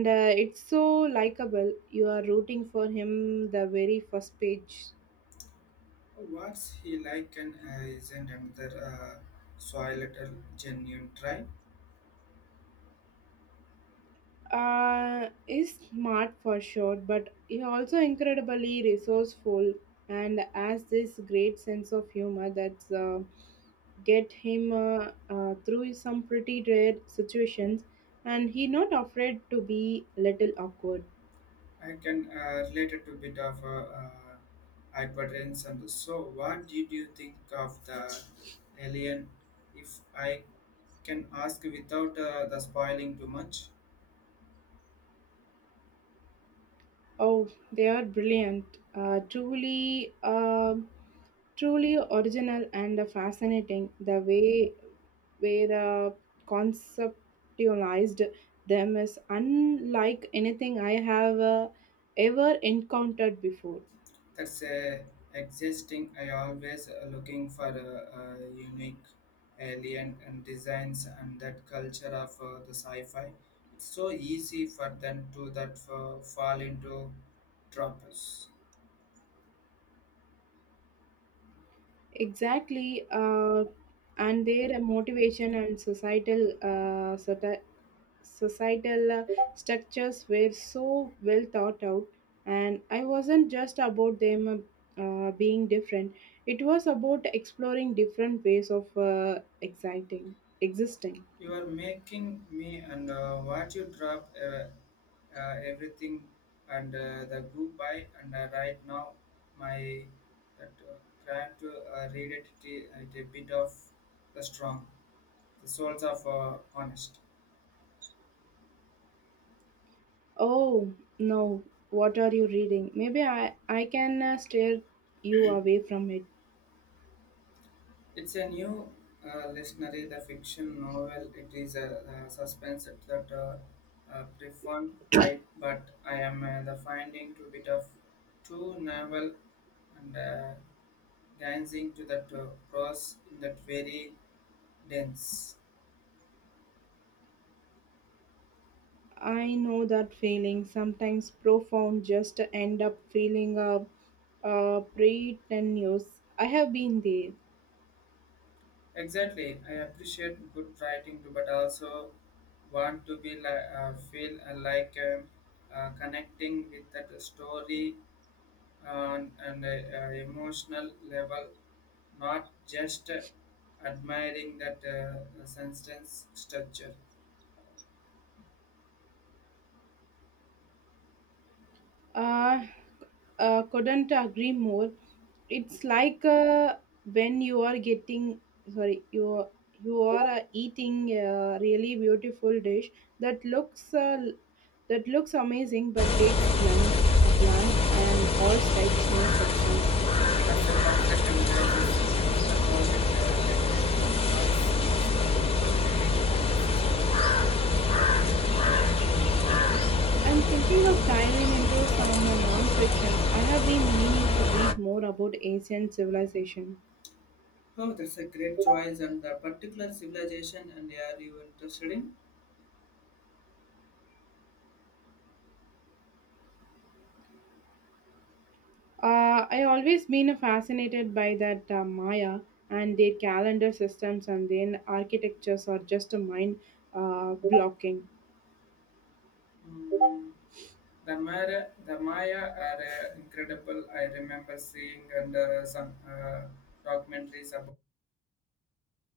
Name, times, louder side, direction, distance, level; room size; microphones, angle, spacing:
voice 1, 0.0-4.9 14.5-19.8 20.1-23.3 24.1-27.8 28.2-31.0 38.5-38.6 47.2-48.6 48.9-50.8 51.6-54.7 55.4-56.1 56.5-57.1 57.6-58.4 58.7-61.7 62.2-63.8 82.1-83.7 84.2-87.6 88.4-92.1 92.5-94.6 95.0-100.3 100.6-101.2 120.4-120.9 121.2-121.6 121.9-124.8 125.2-126.2 135.1-135.3 149.2-153.9 154.4-156.0 156.4-157.3 182.1-182.8 183.4-184.9 185.5-186.8 187.1-188.4 188.7-189.5 189.8-192.9 193.2-193.7 193.9-194.3 194.9-197.0 197.2-199.9 207.7-207.8 210.2-216.8 218.6-218.8 229.0-232.4 232.7-236.6 236.9-238.1 239.9-240.2 240.6-240.7, right 6 dB, 40° right, 0.4 m, -28 dB
voice 2, 6.2-9.2 9.6-11.5 31.8-34.4 34.9-38.3 38.8-39.3 39.7-39.8 40.1-40.4 41.0-43.7 64.4-69.0 69.6-73.3 73.8-77.2 77.7-78.4 101.4-104.8 105.3-106.2 106.7-109.1 109.6-110.1 110.6-110.7 111.3-113.7 114.4-114.9 115.6-117.1 125.3-125.6 128.2-128.9 129.2-133.7 134.1-134.9 135.2-137.9 138.5-139.3 140.0-140.6 141.4-144.1 144.9-145.5 159.0-162.1 162.7-165.2 165.7-167.9 168.8-171.5 172.2-173.3 173.8-176.2 176.5-177.0 200.5-204.5 204.7-206.6 217.8-222.1 239.6-240.3 241.1-246.6 246.8-247.7, left 7 dB, 85° left, 0.8 m, -37 dB
sound 1, 196.0-214.7, left 3 dB, 30° left, 0.5 m, -25 dB
2.5 x 2.2 x 2.3 m
cardioid pair, 90°, 20 cm